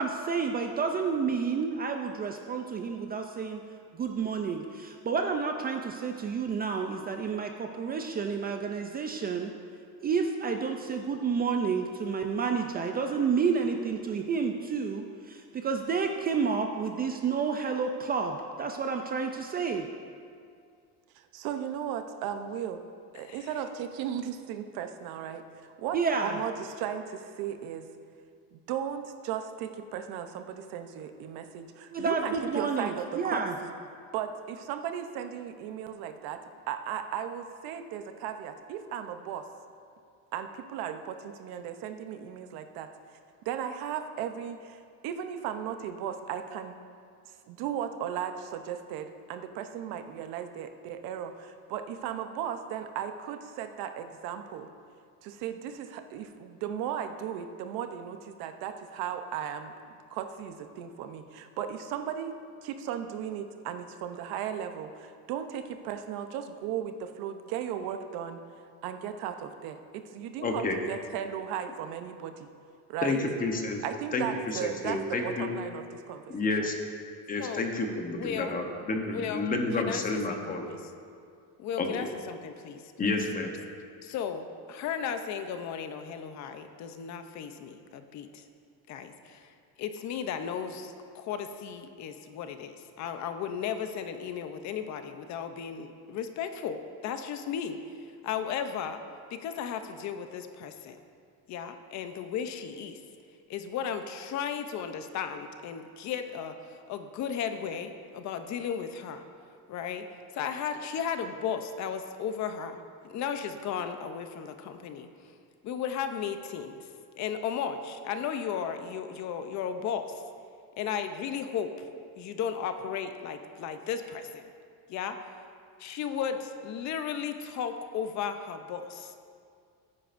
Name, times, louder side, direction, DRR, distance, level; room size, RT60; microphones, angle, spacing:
voice 1, 0.0-3.6 3.9-9.5 10.0-19.9 25.9-26.4 31.9-33.5, right 5 dB, 25° right, 4 dB, 0.4 m, -30 dB
voice 2, 21.1-22.8 23.1-25.4 25.8-27.9 28.5-33.7 34.1-36.4 36.7-39.5 40.3-42.9 43.4-46.7 47.5-54.7 55.2-68.4 68.8-72.5 72.9-73.2 73.8-76.7, right 9 dB, 85° right, 8 dB, 0.8 m, -36 dB
voice 3, 23.2-23.5 77.4-77.6 78.1-78.6 79.0-79.5 79.8-80.9 81.6-83.2 83.4-83.5 84.0-88.4 88.9-89.5 89.8-97.8 98.2-99.0 99.3-101.0 101.5-102.9 103.5-109.2 109.7-110.1 110.3-115.1 115.6-116.9 117.2-120.2 120.8-121.9 122.2-124.5 124.9-125.2 125.8-129.1, left 7 dB, 50° left, 8 dB, 0.7 m, -35 dB
voice 4, 70.4-70.8 73.0-73.8 74.1-75.5 76.3-76.7 77.3-80.7 81.8-82.1 83.0-83.5, left 3 dB, 25° left, 3 dB, 0.9 m, -30 dB
14.5 x 9.5 x 2.6 m, 2.3 s
cardioid pair, 155°, 35 cm